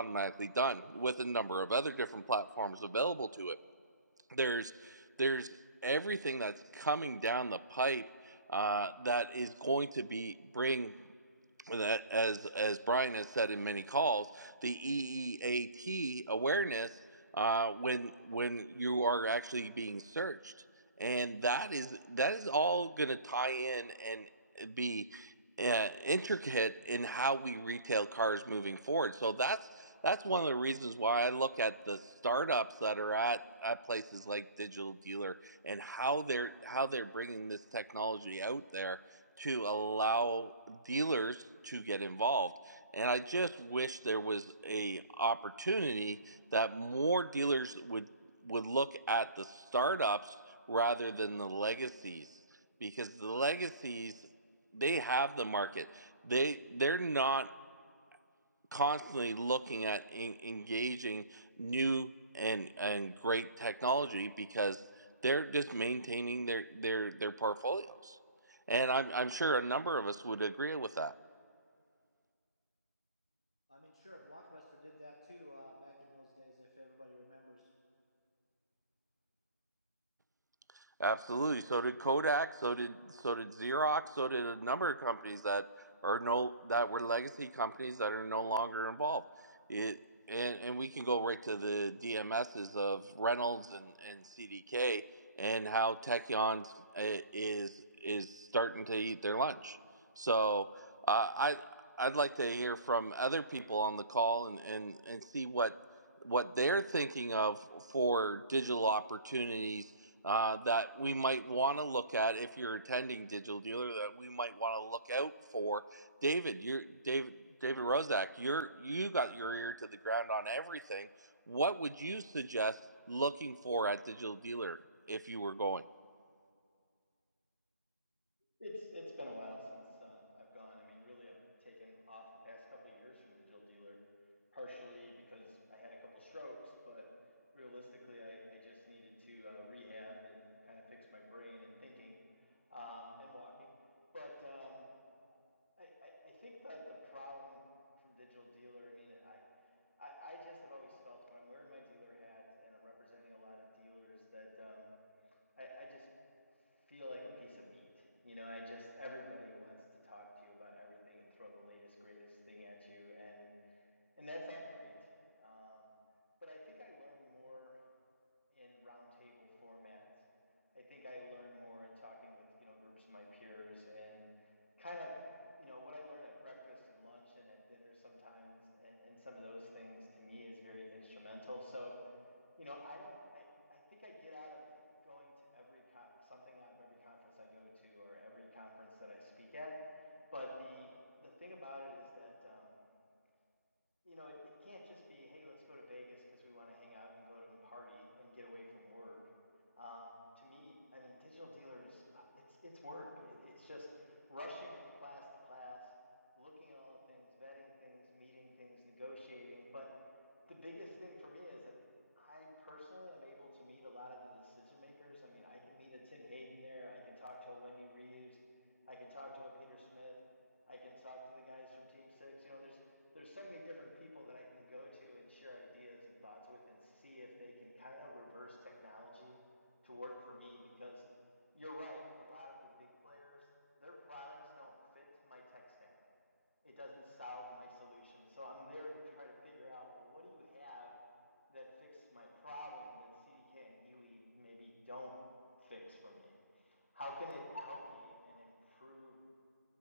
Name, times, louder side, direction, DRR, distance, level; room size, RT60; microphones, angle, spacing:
voice 1, 0.0-3.6 4.3-11.0 11.7-17.0 17.3-20.5 21.0-24.3 24.6-25.3 25.6-39.0 39.4-48.1 48.4-50.4 50.7-52.3 52.8-54.2 54.7-57.5 58.7-64.8 65.2-68.2 68.7-71.1 81.0-85.7 86.0-89.2 89.7-90.0 90.3-95.0 95.4-99.8 100.2-101.7 102.0-105.8 106.2-109.9 110.2-117.4 117.6-121.1 121.5-122.8 123.1-124.8 125.1-125.9, right 2 dB, 85° right, 18 dB, 0.4 m, -34 dB
voice 2, 73.7-77.7, left 1 dB, 20° left, -2 dB, 0.6 m, -55 dB
voice 3, 128.6-134.0 134.5-137.1 137.5-143.7 144.1-144.9 145.8-147.7 148.0-149.4 150.0-154.9 155.6-156.1 156.6-163.9 164.2-165.9 166.4-167.8 168.5-170.1 170.7-175.2 175.6-184.7 185.0-192.7 194.0-199.2 199.8-205.9 206.4-209.9 210.4-211.8 212.1-218.4 218.9-220.2 220.7-229.4 229.8-231.0 231.5-233.5 233.7-236.0 236.6-240.9 241.5-245.2 245.6-249.2, left 1 dB, 40° left, -2 dB, 2.5 m, -51 dB
22.5 x 8.3 x 5.8 m, 2.3 s
figure-of-eight pair, 175°, 9 cm